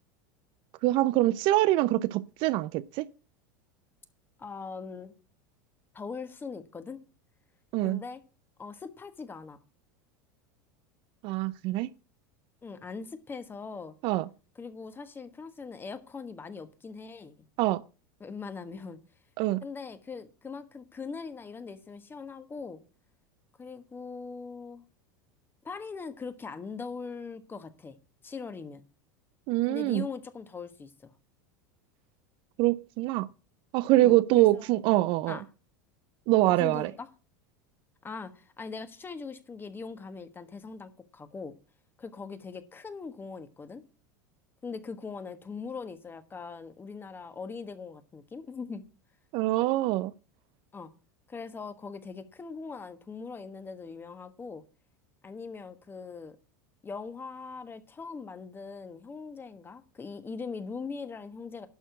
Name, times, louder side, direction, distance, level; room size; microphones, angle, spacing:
voice 1, 0.8-3.0 7.7-8.0 11.2-11.9 14.0-14.3 17.6-17.8 19.4-19.6 29.5-30.0 32.6-33.3 33.7-35.4 36.3-36.9 49.3-50.1, right 17 dB, 55° right, 0.6 m, -24 dB
voice 2, 4.4-5.1 5.9-7.0 7.8-8.2 8.6-9.6 12.6-13.9 14.6-17.3 18.2-19.0 19.6-22.8 23.6-24.8 25.6-28.0 28.2-28.8 29.7-31.1 34.0-34.7 35.3-35.4 36.6-37.1 38.0-41.5 42.0-43.8 44.6-48.8 50.7-50.9 51.3-54.6 55.2-56.4 56.8-61.7, left 5 dB, 20° left, 1.3 m, -41 dB
11.5 x 4.4 x 8.1 m
hypercardioid pair, 100°, 10 cm